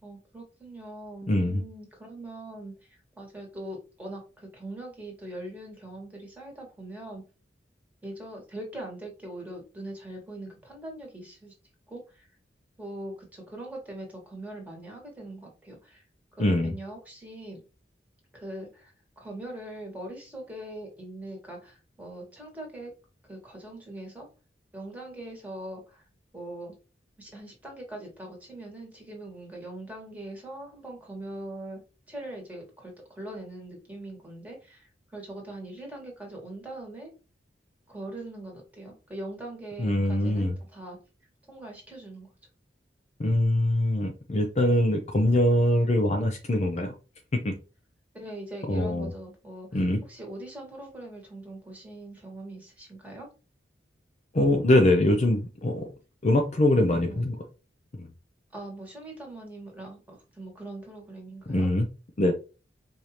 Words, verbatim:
어 그렇군요. 음. 음 그러면 맞아요. 또 워낙 그 경력이 또 연륜 경험들이 쌓이다 보면 예전 될 게 안 될 게 오히려 눈에 잘 보이는 그 판단력이 있을 수도 있고 또 그쵸. 그런 것 때문에 더 검열을 많이 하게 되는 것 같아요. 음. 그러면요 혹시 그 검열을 머릿속에 있는 그러니까 뭐 창작의 그 과정 중에서 영 단계에서 뭐 시 한 십 단계까지 있다고 치면은 지금은 뭔가 영 단계에서 한번 검열체를 이제 걸 걸러내는 느낌인 건데 그걸 적어도 한 일-이 단계까지 온 다음에 거르는 건 어때요? 그러니까 영 단계까지는 음. 다 통과시켜 주는 거죠. 음. 일단은 검열을 완화시키는 건가요? 네. 이제 이런 어. 거죠. 뭐 음. 혹시 오디션 프로그램을 종종 보신 경험이 있으신가요? 어 네네. 요즘 어 음악 프로그램 많이 음. 보는 것 같아요. 음. 아 뭐 쇼미더머니랑 같은 뭐 그런 프로그램인가요? 음. 네.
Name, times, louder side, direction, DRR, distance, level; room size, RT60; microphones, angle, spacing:
voice 1, 0.0-7.2 8.0-11.5 11.9-12.3 12.8-16.1 16.3-17.6 18.3-22.9 23.3-24.3 24.7-26.0 26.3-26.7 27.2-31.8 32.1-37.1 37.9-41.0 41.5-42.3 48.1-49.8 50.1-53.3 56.9-57.2 58.5-61.7, right 1 dB, 10° right, 0 dB, 1.5 m, -41 dB
voice 2, 1.3-1.6 16.4-16.7 39.8-40.5 43.2-46.9 47.3-47.6 48.7-49.1 49.7-50.0 54.3-55.9 56.2-57.4 58.0-58.1 61.5-61.9 62.2-62.3, left 1 dB, 40° left, 4 dB, 0.5 m, -23 dB
4.8 x 2.7 x 2.8 m, 0.32 s
head